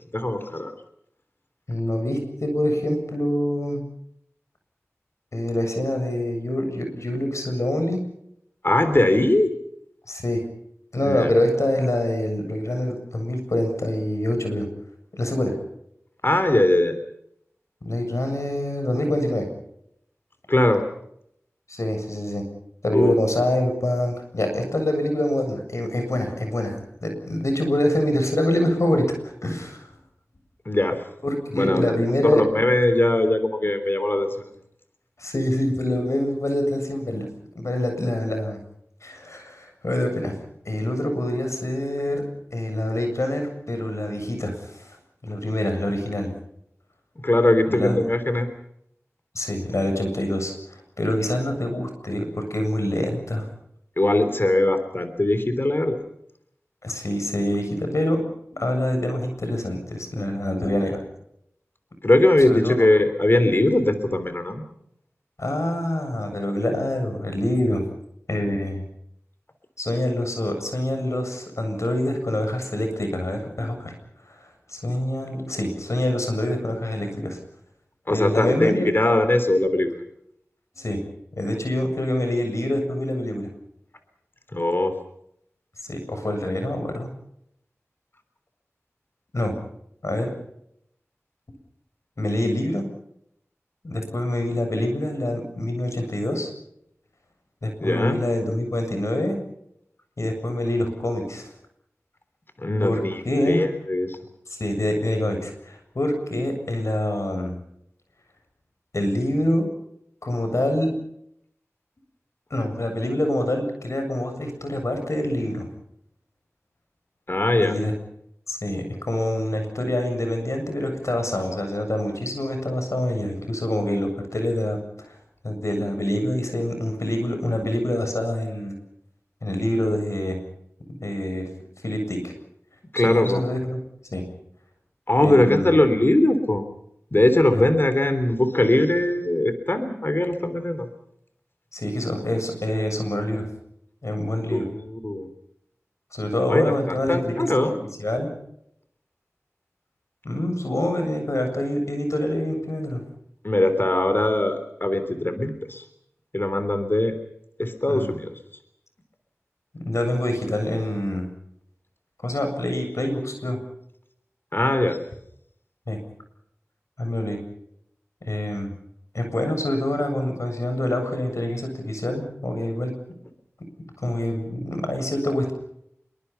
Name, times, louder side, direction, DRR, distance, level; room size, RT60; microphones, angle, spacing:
voice 1, 0.1-0.7 8.6-9.5 11.0-11.3 16.2-16.9 20.5-20.8 22.9-23.2 30.6-31.0 31.5-31.8 32.3-34.4 47.2-48.5 54.0-56.0 62.0-64.6 78.1-80.0 84.5-84.9 97.8-98.2 102.6-104.2 117.3-117.8 132.9-133.4 135.1-136.6 137.1-140.9 144.5-145.3 146.5-147.8 153.4-155.8 156.3-157.1 157.6-158.3 164.5-165.0, left 1 dB, 45° left, 9 dB, 3.3 m, -21 dB
voice 2, 1.7-3.8 5.3-8.0 10.1-10.4 10.9-14.7 15.1-15.5 17.8-19.5 21.7-22.4 22.8-29.9 31.2-32.4 35.2-37.3 37.5-38.6 39.0-40.3 40.7-42.2 42.5-45.0 45.2-46.3 47.7-48.0 49.3-53.5 56.8-58.2 58.5-61.0 62.4-62.7 65.4-67.8 68.3-68.8 69.8-74.0 74.3-77.4 78.1-78.9 80.8-81.0 81.3-83.5 85.8-87.1 89.3-89.6 90.0-90.3 92.2-92.8 93.8-96.5 97.6-99.4 100.2-101.5 102.8-103.6 104.5-107.6 108.9-109.7 110.2-110.9 112.5-115.7 117.6-117.9 118.5-125.1 125.4-128.8 129.4-130.4 130.9-131.5 131.8-132.3 133.0-133.8 134.1-134.2 135.2-135.8 137.5-137.6 141.7-143.4 144.0-144.7 146.1-147.5 148.0-148.3 150.2-153.0 157.9-158.1 159.8-161.3 162.2-163.6 165.9-166.0 167.0-167.4 168.2-168.7 169.1-172.9 174.0-175.5, left 1 dB, 75° left, 5 dB, 7.6 m, -25 dB
27.0 x 23.5 x 5.7 m, 0.74 s
wide cardioid pair, 40°, 5 cm